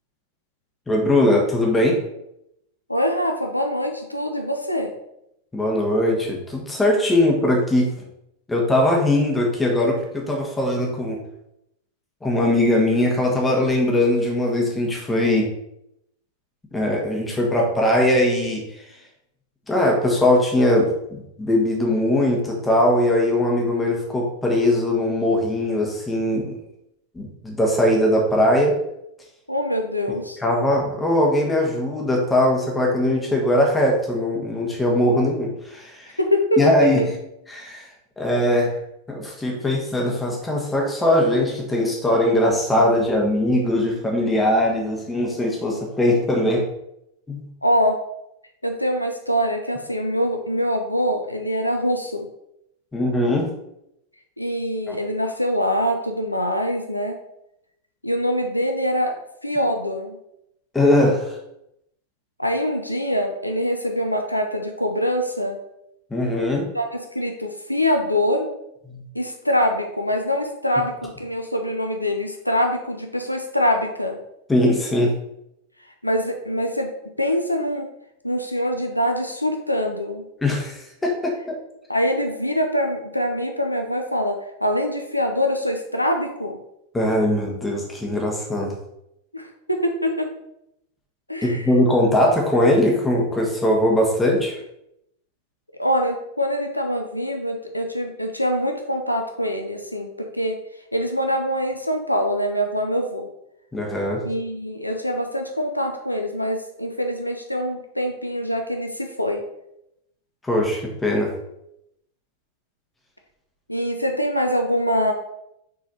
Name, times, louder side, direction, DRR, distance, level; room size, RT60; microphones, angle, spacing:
voice 1, 0.9-2.0 5.5-7.9 8.5-11.2 12.2-15.5 16.7-18.6 19.7-26.5 27.1-28.7 30.4-36.2 36.6-37.0 37.5-37.9 38.2-38.7 39.1-46.7 47.3-47.5 52.9-53.5 54.9-55.0 60.7-61.4 66.1-66.7 68.9-69.0 74.5-75.1 80.4-81.6 86.9-88.7 91.4-94.6 103.7-104.2 110.4-111.3, left 1 dB, 10° left, -1 dB, 1.6 m, -20 dB
voice 2, 2.9-4.9 29.5-30.4 36.2-36.6 39.6-39.7 47.6-48.0 48.6-52.3 54.4-57.2 58.0-59.1 59.4-60.2 62.4-65.6 66.7-68.5 69.1-74.2 76.0-76.9 77.2-77.9 78.2-80.2 81.9-86.6 89.3-90.3 91.3-91.7 95.8-100.6 100.9-103.3 104.2-109.4 113.7-115.1, equal, 85° left, 4 dB, 0.6 m, -24 dB
6.4 x 4.1 x 4.2 m, 0.81 s
figure-of-eight pair, 90°, 0 cm